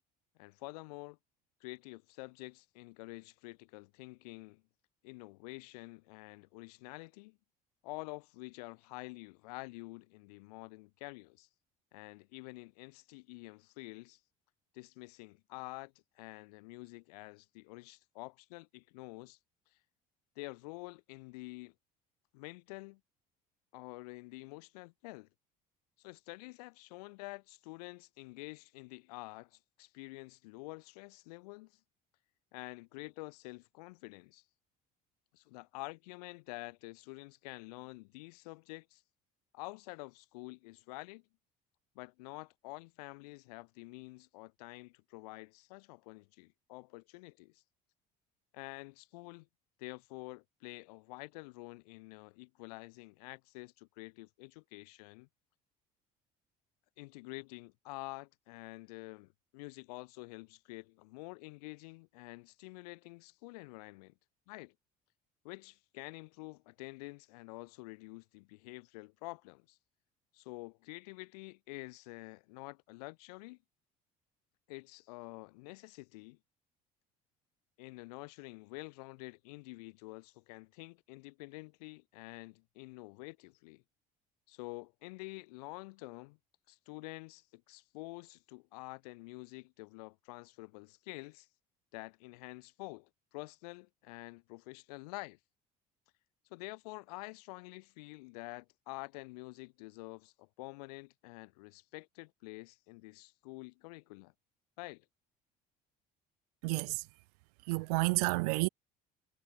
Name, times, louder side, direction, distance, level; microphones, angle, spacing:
voice 1, 0.4-1.2 1.6-4.6 5.0-7.4 7.8-11.5 11.9-14.2 14.7-19.4 20.4-21.7 22.3-23.0 23.7-25.3 26.0-31.8 32.5-34.4 35.3-39.0 39.5-41.2 41.9-47.6 48.5-49.5 49.8-55.3 57.0-64.1 64.5-64.7 65.4-69.8 70.3-73.6 74.7-76.4 77.8-83.8 84.5-86.4 86.7-91.5 91.9-95.4 96.5-104.3 104.8-105.0, left 25 dB, 85° left, 2.4 m, -48 dB
voice 2, 106.6-107.0 107.7-108.7, right 25 dB, 90° right, 0.6 m, -30 dB
supercardioid pair, 80°, 19 cm